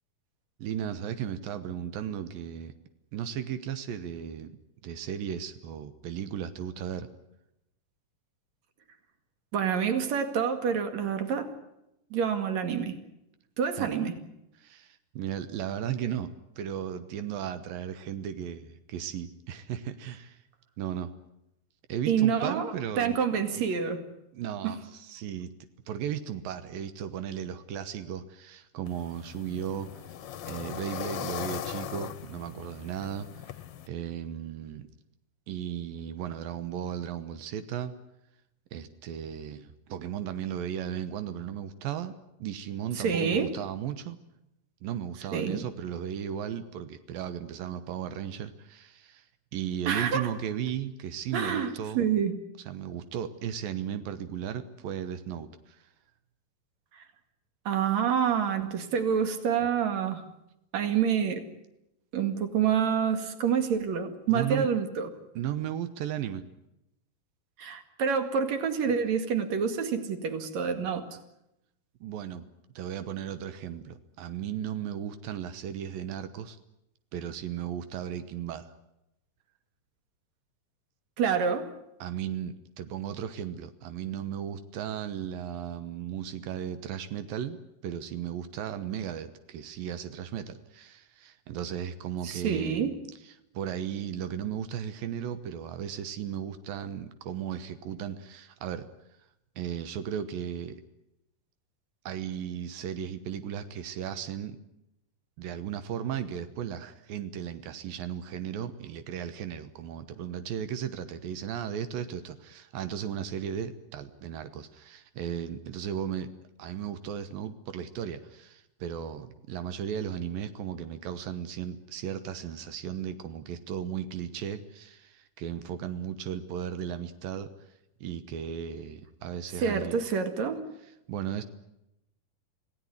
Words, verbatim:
Lina, sabés que me estaba preguntando que no sé qué clase de, de series o películas te gusta ver. Bueno, a mí me gusta de todo, pero la verdad, yo amo el anime. ¿Tú ves Ah, anime? mira, la verdad que no, pero tiendo a atraer gente que, que sí. No, no. He Y visto un par, no te han pero convencido. no, sí, t- porque he visto un par. He visto ponerle los clásicos como Yu-Gi-Oh! eh, Beyblade, lo vi de chico, no me acuerdo de nada. Em, y bueno, Dragon Ball, Dragon Ball Z. Este, Pokémon también lo veía de vez en cuando, pero no me gustaba. Digimon tampoco me gustaba Sí, mucho. No me gustaban esos, pero sí. los veía igual porque esperaba que empezaran los Power Rangers. Y el último que vi, que sí me gustó, o Sí. sea, me gustó ese anime en particular, fue Death Note. Ah, entonces te gusta anime un poco más, ¿cómo decirlo? No, Más de no, adulto. no me gusta el anime. Pero ¿por qué considerarías que no te gusta si, si te gustó Death Note? Bueno, te voy a poner otro ejemplo. A mí no me gustan las series de narcos, pero sí me gusta Breaking Bad. Claro. A mí, n- te pongo otro ejemplo. A mí no me gusta la música de thrash metal, pero sí me gusta Megadeth, que sí hace thrash metal. Entonces es como que mm, Sí. por ahí lo que no me gusta es el género, pero a veces sí me gustan cómo ejecutan. A ver, eh, yo creo que hay series y películas que se hacen de alguna forma y que después la gente la encasilla en un género y le crea el género. Como te preguntan, che, ¿de qué se trata? Y te dicen, ah, de esto, esto, esto. Ah, entonces una serie de tal, de narcos. Eh, entonces vos me, a mí me gustó Death Note por la historia, pero la mayoría de los animes como que me causan cien- cierta sensación de como que es todo muy cliché, que enfocan mucho el poder de la amistad y que a veces Cierto, hay... cierto. Bueno,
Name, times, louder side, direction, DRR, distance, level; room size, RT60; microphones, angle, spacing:
voice 1, 0.6-2.7 3.1-7.1 13.8-13.9 14.6-20.4 20.8-21.1 21.9-23.2 23.6-23.7 24.3-25.5 25.9-29.9 30.5-33.6 33.9-34.9 35.5-37.9 38.7-44.2 44.8-49.3 49.5-52.0 52.7-55.9 64.3-64.7 65.3-66.4 72.0-72.5 72.8-76.6 77.1-78.7 82.0-92.8 93.2-98.9 99.6-100.8 102.1-104.6 105.4-116.3 116.6-127.5 128.0-130.0 131.1-131.4, right 9 dB, 85° right, 11 dB, 2.9 m, -36 dB
voice 2, 9.5-11.5 12.1-13.0 13.6-14.1 22.1-24.0 24.6-24.7 43.0-43.5 45.3-45.6 49.9-50.3 51.3-52.4 57.6-60.2 60.7-61.4 62.1-65.1 67.6-71.1 81.2-81.7 92.2-92.9 129.6-130.6, right 7 dB, 55° right, 9 dB, 3.3 m, -27 dB
sound 1, 28.9-33.9, left 11 dB, 65° left, 1.6 m, -39 dB
27.0 x 17.0 x 9.7 m, 0.86 s
omnidirectional pair, 4.0 m